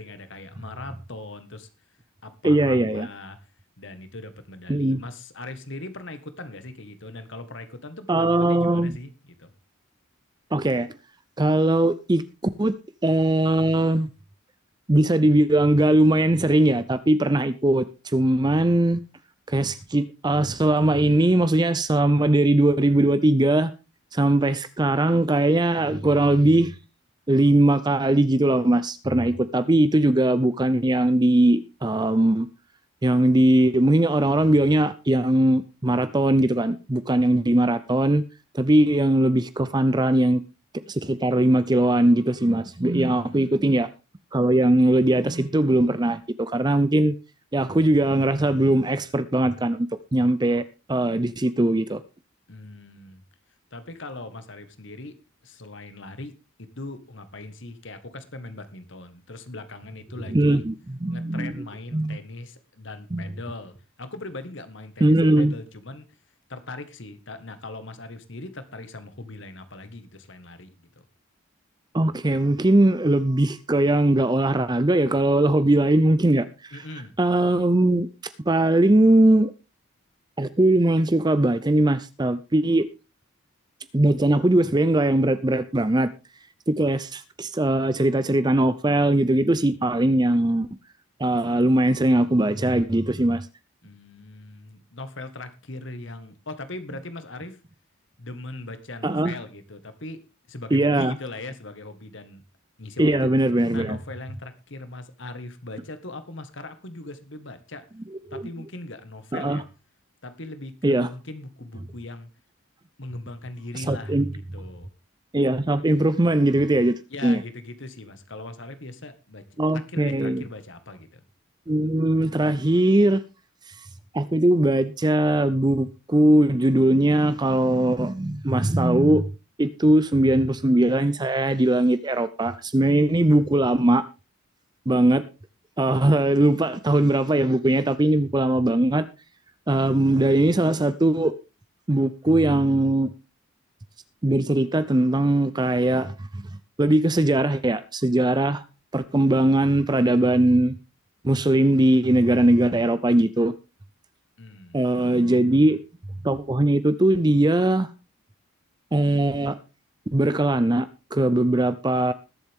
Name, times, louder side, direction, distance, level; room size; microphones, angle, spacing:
voice 1, 0.0-1.7 2.2-3.4 3.8-9.5 42.9-43.7 52.5-53.2 53.7-56.3 56.6-60.6 61.1-66.2 66.5-71.0 76.7-77.1 93.8-97.6 98.2-100.2 100.5-102.4 102.8-103.3 103.7-107.9 108.3-109.7 110.2-112.3 113.0-114.9 117.1-119.4 119.7-121.2 133.3-133.4 154.4-155.8, left 2 dB, 60° left, 1.7 m, -39 dB
voice 2, 2.4-3.1 4.7-5.0 8.1-9.0 10.5-10.9 11.4-12.2 12.6-14.1 14.9-17.9 18.1-19.0 19.5-23.7 24.1-26.7 27.3-32.5 33.0-38.2 38.5-40.4 40.9-43.9 44.3-47.2 47.5-50.6 50.9-52.0 60.3-60.7 61.0-61.5 61.9-62.2 63.1-63.2 65.0-65.5 71.9-76.7 77.2-78.1 78.5-79.5 80.4-82.9 83.9-86.1 86.7-90.7 91.2-93.5 99.0-99.3 100.7-101.2 103.0-104.0 108.3-108.5 109.3-109.6 110.8-111.1 113.9-114.3 115.3-117.4 119.6-120.4 121.7-123.2 124.1-129.3 129.6-134.0 134.9-135.2 135.8-139.0 139.7-141.3 141.9-143.1 144.2-146.4 146.8-148.6 148.9-150.8 151.2-153.5 154.7-155.8 156.2-157.9 158.9-159.6 160.1-162.1, right 1 dB, 20° right, 0.6 m, -20 dB
20.5 x 7.7 x 3.6 m
head